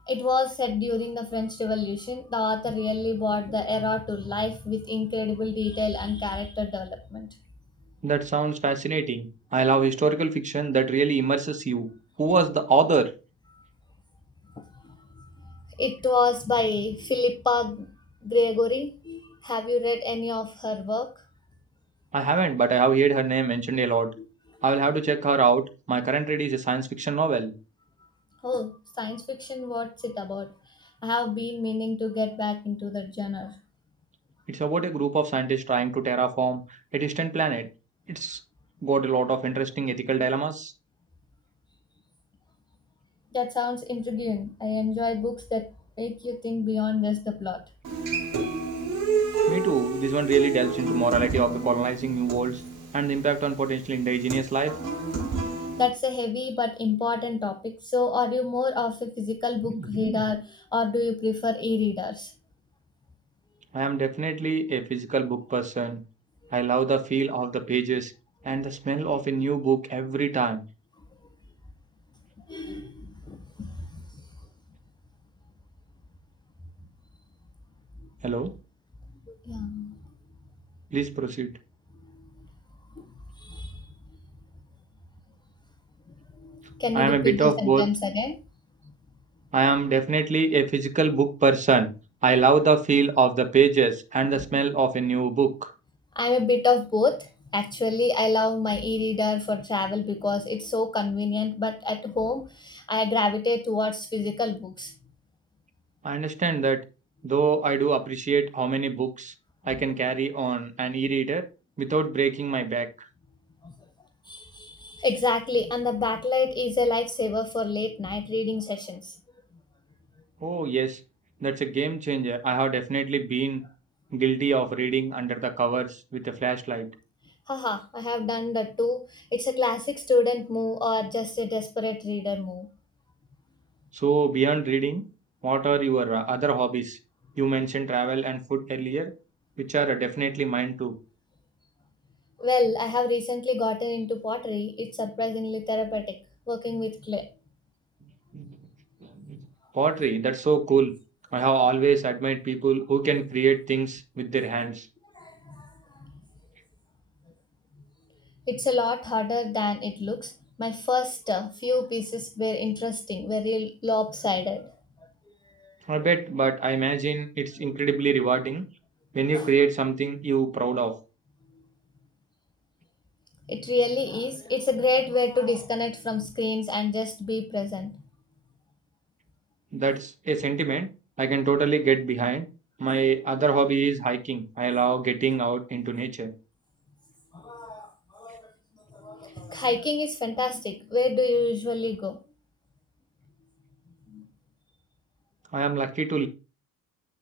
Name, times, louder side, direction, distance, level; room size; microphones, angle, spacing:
voice 1, 0.0-7.3 13.5-13.6 15.2-17.9 18.2-21.1 28.0-28.1 28.4-33.6 43.3-45.7 46.0-47.6 55.8-62.3 72.5-74.0 79.5-79.9 83.0-83.1 83.4-83.8 86.4-88.4 96.2-104.9 113.6-113.7 114.3-119.2 127.5-132.7 142.4-146.2 146.5-147.2 155.1-155.7 156.0-156.1 158.5-160.3 160.6-164.7 165.6-165.7 169.3-169.5 173.5-177.9 187.3-188.5 188.9-192.2 194.1-194.2, left 3 dB, 10° left, 0.7 m, -27 dB
voice 2, 8.0-11.9 12.2-13.1 22.1-24.1 24.6-27.5 34.5-37.7 38.1-38.4 38.8-40.7 49.5-52.6 52.9-54.7 59.7-60.2 63.7-66.0 66.5-68.1 68.4-70.6 78.2-78.5 80.9-81.5 86.9-87.8 89.5-91.9 92.2-95.7 106.0-106.8 107.2-109.3 109.6-111.4 111.8-113.1 120.4-121.0 121.4-123.6 124.1-126.9 133.9-135.0 135.4-137.0 137.4-139.1 139.6-141.0 148.3-148.6 149.2-149.4 149.7-150.9 151.3-154.9 165.9-168.7 169.1-171.0 179.7-180.9 181.2-182.5 182.8-186.3 195.5-196.3, right 5 dB, 15° right, 1.3 m, -24 dB
Human voice / Acoustic guitar, 47.8-55.9, right 4 dB, 45° right, 4.5 m, -29 dB
10.5 x 7.7 x 2.6 m
figure-of-eight pair, 60°, 42 cm